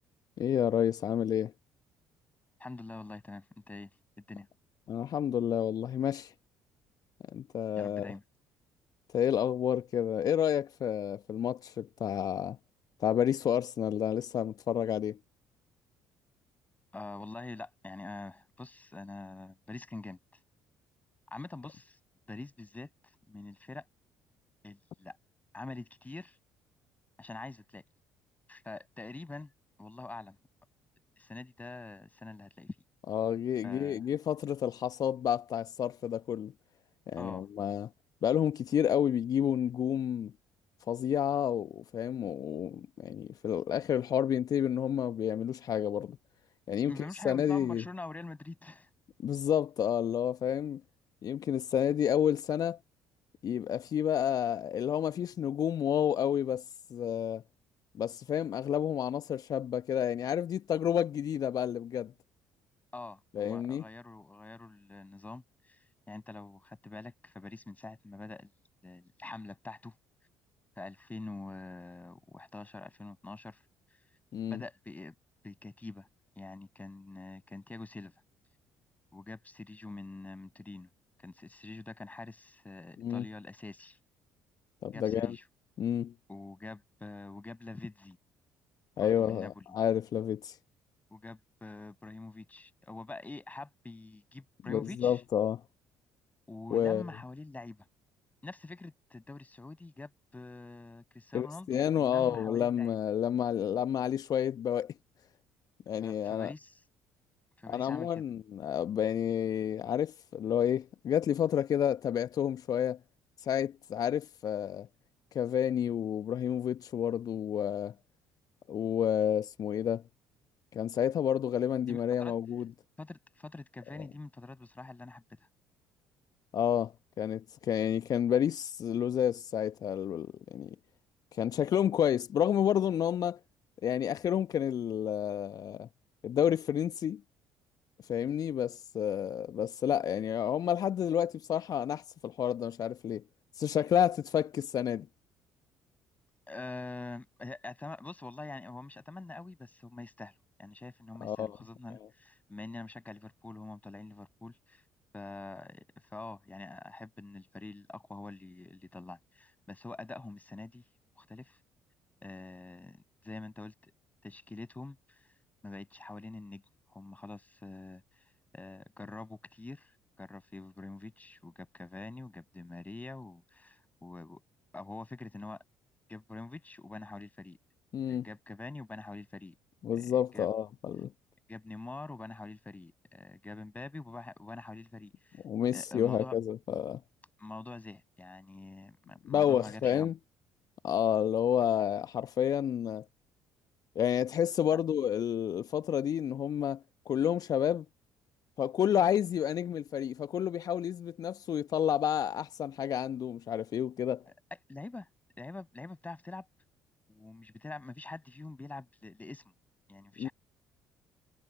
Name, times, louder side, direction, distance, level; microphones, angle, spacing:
voice 1, 0.4-1.5 4.9-6.3 7.3-8.1 9.1-12.6 13.0-15.2 33.1-36.5 37.1-37.9 38.2-40.3 40.9-46.2 46.7-47.8 49.2-50.8 51.2-52.8 53.4-57.4 57.9-62.1 63.3-63.8 74.3-74.6 83.0-83.2 84.8-85.4 85.8-86.1 89.0-90.6 94.7-95.6 96.7-97.0 101.3-104.9 105.9-106.5 107.7-113.0 113.4-114.9 115.3-117.9 118.7-120.0 120.7-122.7 126.5-126.9 127.2-130.7 131.3-133.4 133.8-135.9 136.2-137.2 138.0-143.2 143.5-145.1 151.2-151.6 177.9-178.3 179.8-181.1 185.4-187.0 189.2-190.2 190.8-193.0 193.9-197.9 198.6-204.2 210.2-210.3, left 9 dB, 45° left, 1.1 m, -30 dB
voice 2, 2.6-3.9 4.2-4.5 7.8-8.2 16.9-20.2 21.3-22.0 22.3-22.9 23.3-23.9 24.6-25.2 25.5-26.4 27.2-27.8 28.5-29.5 29.8-30.4 31.2-32.8 33.6-34.0 37.2-37.5 46.9-48.9 62.9-65.8 66.1-68.5 68.8-69.9 70.8-73.6 74.5-75.1 75.4-76.1 76.4-78.1 79.1-80.9 81.2-84.0 84.9-85.4 86.3-88.2 89.0-89.6 91.1-95.2 96.5-97.9 98.4-103.0 106.0-106.8 107.6-108.1 121.9-122.3 123.0-125.2 146.5-154.8 155.1-160.8 161.2-161.6 162.2-163.9 164.2-165.2 165.6-166.6 166.9-168.0 168.5-174.4 174.7-175.6 176.1-177.6 178.1-179.6 180.3-180.5 181.5-185.4 185.7-186.3 187.4-190.1 194.7-194.8 204.7-205.1 205.4-206.5 207.1-209.5 209.9-210.3, left 2 dB, 15° left, 6.0 m, -45 dB
figure-of-eight pair, 50°, 9 cm